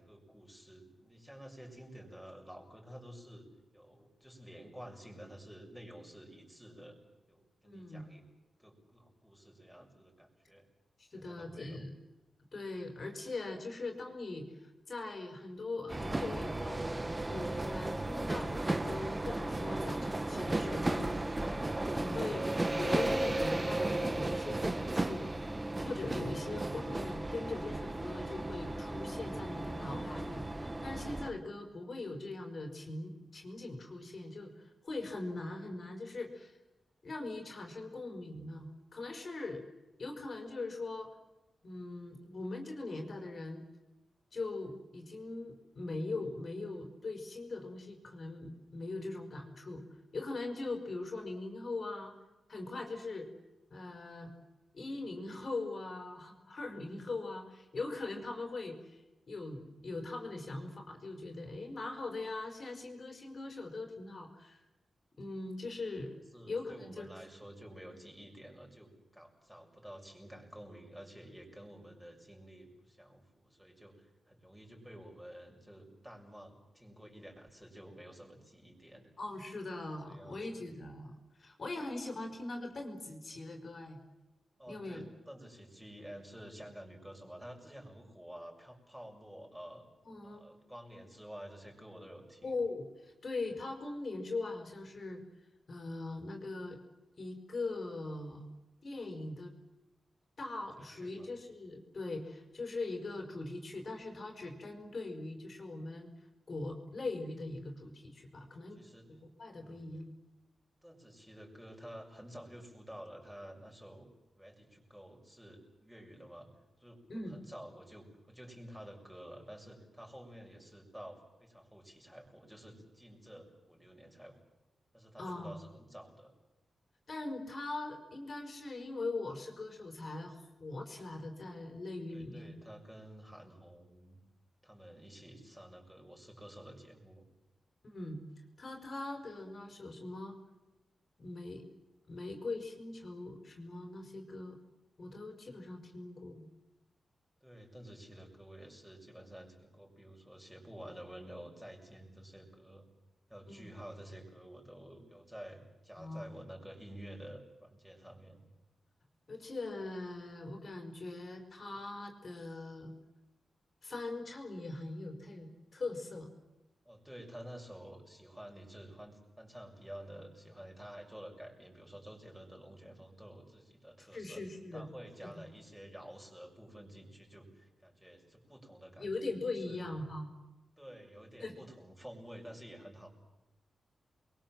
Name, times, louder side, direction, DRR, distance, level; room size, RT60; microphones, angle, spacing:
voice 1, 0.0-3.5 3.7-7.0 7.3-8.2 8.6-10.7 11.1-11.9 66.3-79.1 80.0-80.6 84.6-89.8 90.2-92.6 100.8-101.3 108.8-109.1 109.6-109.9 110.8-114.1 114.4-116.5 116.8-117.0 117.3-124.4 124.9-126.3 132.1-134.2 134.6-137.2 147.4-152.8 153.3-158.4 166.8-174.4 174.7-179.8 180.8-183.1, equal, 5° right, 1 dB, 6.7 m, -51 dB
voice 2, 7.6-8.0 11.0-11.9 12.5-17.0 17.2-21.4 22.0-25.3 25.8-36.6 37.0-39.6 40.0-41.1 41.6-43.6 44.3-49.8 50.1-52.1 52.5-53.3 53.7-54.3 54.7-64.6 65.2-66.2 66.5-67.1 79.2-84.0 84.7-85.0 90.0-90.5 92.4-95.2 95.7-96.8 97.2-98.5 98.8-99.5 100.4-106.1 106.5-108.8 109.1-110.1 117.1-117.3 125.2-125.6 127.1-132.6 137.8-138.2 138.6-140.3 141.2-141.6 142.1-144.6 145.0-146.5 153.5-153.7 156.0-156.2 159.3-162.9 163.8-166.3 174.1-174.9 175.3-175.4 179.0-180.3 181.4-181.5, left 2 dB, 45° left, 4 dB, 4.8 m, -41 dB
sound 1, 15.9-31.3, right 2 dB, 20° right, 1.5 m, -35 dB
29.0 x 23.0 x 7.7 m, 1.0 s
wide cardioid pair, 115°, 0 cm